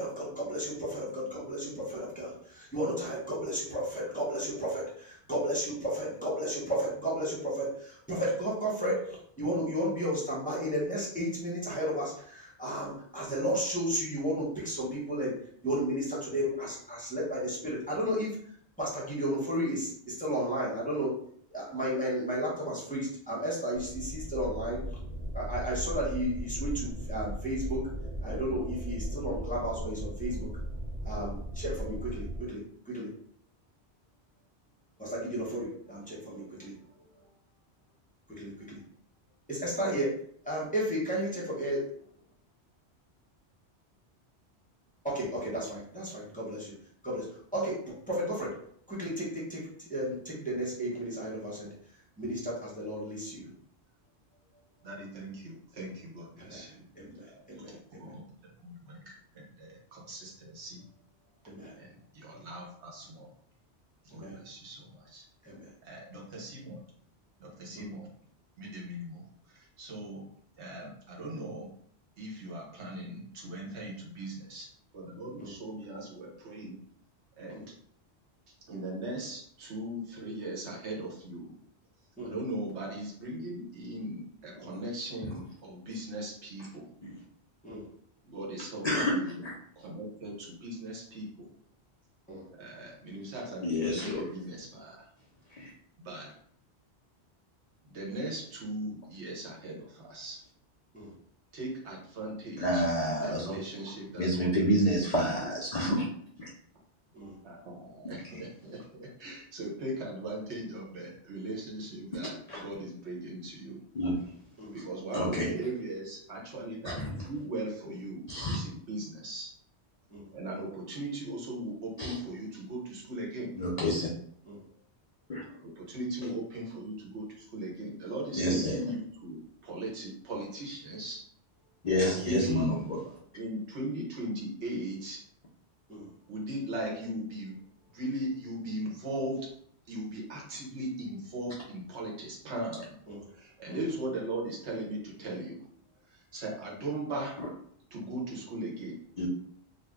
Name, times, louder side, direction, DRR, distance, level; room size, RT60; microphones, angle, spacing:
voice 1, 0.0-15.3 15.6-21.1 21.5-24.8 25.3-27.8 28.2-30.5 31.0-33.1 35.0-36.7 38.3-38.8 39.5-40.1 40.4-41.8 45.0-46.7 47.0-47.8 48.1-48.5 48.9-53.5 56.4-58.1 61.5-61.7 64.1-64.4 65.4-65.7 67.7-67.9 75.4-75.5 77.5-77.6 82.2-82.3 87.6-87.9 92.3-92.5 100.9-101.1 107.1-107.4 114.6-114.8 120.1-120.3 124.5-124.6 135.9-136.1 143.1-143.3 143.7-143.8, equal, 10° left, -6 dB, 0.9 m, -33 dB
sound 1, 23.8-32.4, right 1 dB, 30° right, 1.1 m, -37 dB
voice 2, 54.8-56.8 57.2-60.8 61.8-63.3 64.0-65.2 65.8-66.8 67.4-68.1 68.6-70.2 70.6-71.7 72.2-74.7 74.9-76.8 77.4-77.7 78.5-81.6 82.2-86.9 88.2-89.4 89.8-91.5 92.6-95.1 96.0-96.3 97.8-100.4 101.5-105.5 107.4-113.8 114.7-119.5 120.3-123.5 125.5-131.2 132.2-132.9 133.3-135.2 136.3-137.6 137.9-139.4 139.9-143.0 143.3-145.6 146.1-147.4 147.9-149.0, right 1 dB, 80° right, -3 dB, 1.3 m, -39 dB
voice 3, 88.8-89.5 93.6-94.3 95.5-95.7 102.6-103.6 104.2-106.0 106.4-106.5 108.0-108.4 112.5-112.6 113.9-114.2 114.8-114.9 115.1-115.5 116.8-117.2 118.3-118.6 122.0-122.2 123.5-124.1 125.3-125.4 128.4-128.8 131.8-132.8 147.4-147.5 149.2-149.3, equal, 50° left, -3 dB, 0.5 m, -29 dB
2.6 x 2.5 x 3.5 m, 0.63 s
omnidirectional pair, 1.1 m